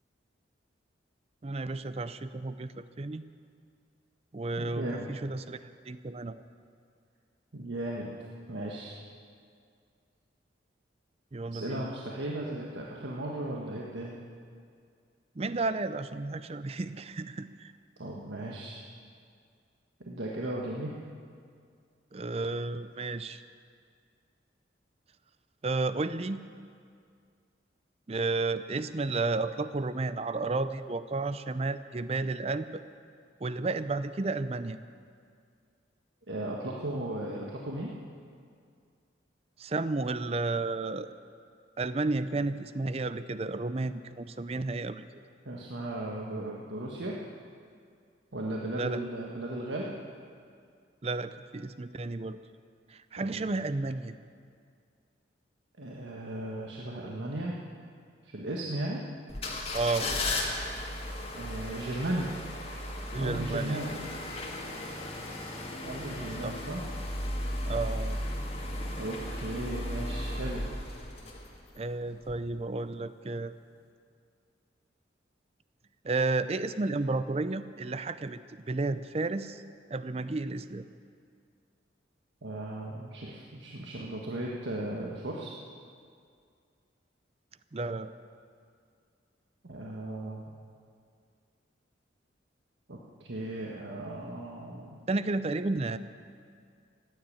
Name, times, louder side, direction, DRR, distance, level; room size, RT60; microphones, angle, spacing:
voice 1, 1.4-3.2 4.3-6.4 11.3-11.9 15.4-17.7 22.1-23.4 25.6-26.4 28.1-32.8 33.4-34.8 39.6-41.1 41.8-45.1 48.7-49.0 51.0-52.4 52.9-54.2 59.7-60.1 63.1-63.8 66.4-66.5 67.6-68.2 71.7-73.5 76.0-79.6 79.9-80.9 87.7-88.1 95.1-96.0, right 3 dB, 30° right, 13 dB, 0.5 m, -32 dB
voice 2, 4.6-5.0 7.5-8.1 8.5-8.9 11.5-14.2 18.0-18.8 20.0-21.0 36.3-37.9 45.4-47.2 48.3-49.9 53.2-53.4 55.8-57.5 58.2-59.0 61.3-62.4 63.2-64.0 65.9-66.8 69.0-70.6 82.4-85.5 89.6-90.5 92.9-95.0, right 1 dB, 70° right, -2 dB, 1.4 m, -36 dB
motor car, 59.3-71.8 72.2-72.3, left 1 dB, 30° left, 1.9 m, -35 dB
15.5 x 10.5 x 8.5 m, 2.2 s
head